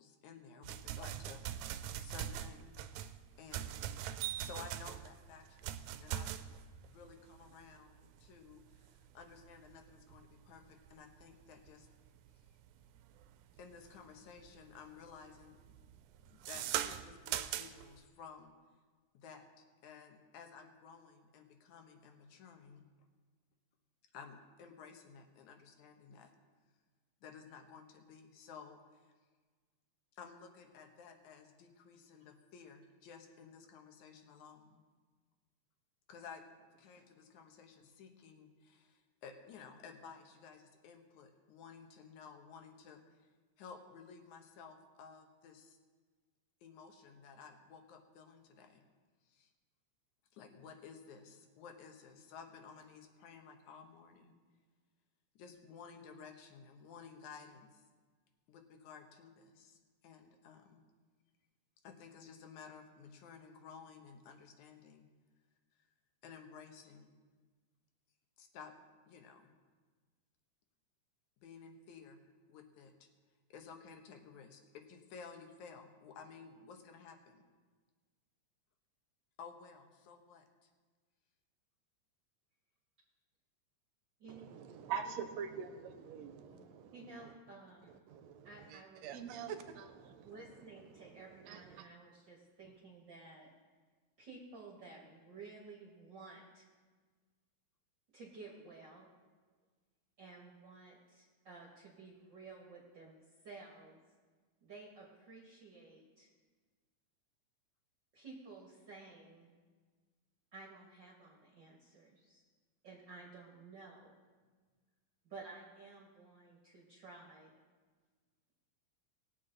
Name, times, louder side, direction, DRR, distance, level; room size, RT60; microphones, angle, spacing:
voice 1, 0.0-1.4 2.0-2.8 3.4-3.9 4.4-6.3 6.8-11.9 13.6-15.9 16.3-18.5 19.1-22.8 24.1-26.3 27.2-29.1 30.1-34.8 36.1-36.4 36.8-43.0 43.6-45.8 46.6-48.8 49.3-49.5 50.3-54.4 55.4-57.8 58.5-60.8 61.8-65.1 66.2-67.1 68.4-68.7 69.1-69.6 71.4-72.2 72.5-73.1 73.5-77.4 79.4-80.7 86.2-86.8, left 6 dB, 85° left, 4 dB, 2.5 m, -54 dB
sound 1, 0.6-13.9 14.4-14.8 15.0-18.0, right 11 dB, 90° right, 2.0 m, -42 dB
voice 2, 84.3-86.9 88.1-88.5 89.0-90.3 91.5-91.8, right 7 dB, 75° right, 9 dB, 1.9 m, -44 dB
voice 3, 86.9-88.0 88.4-89.0 90.2-93.5 94.2-96.7 98.1-99.1 100.2-104.0 104.6-106.3 108.1-109.5 110.5-112.4 112.8-114.1 115.2-117.5, right 3 dB, 45° right, -3 dB, 1.8 m, -54 dB
19.0 x 8.2 x 3.9 m, 1.4 s
omnidirectional pair, 3.3 m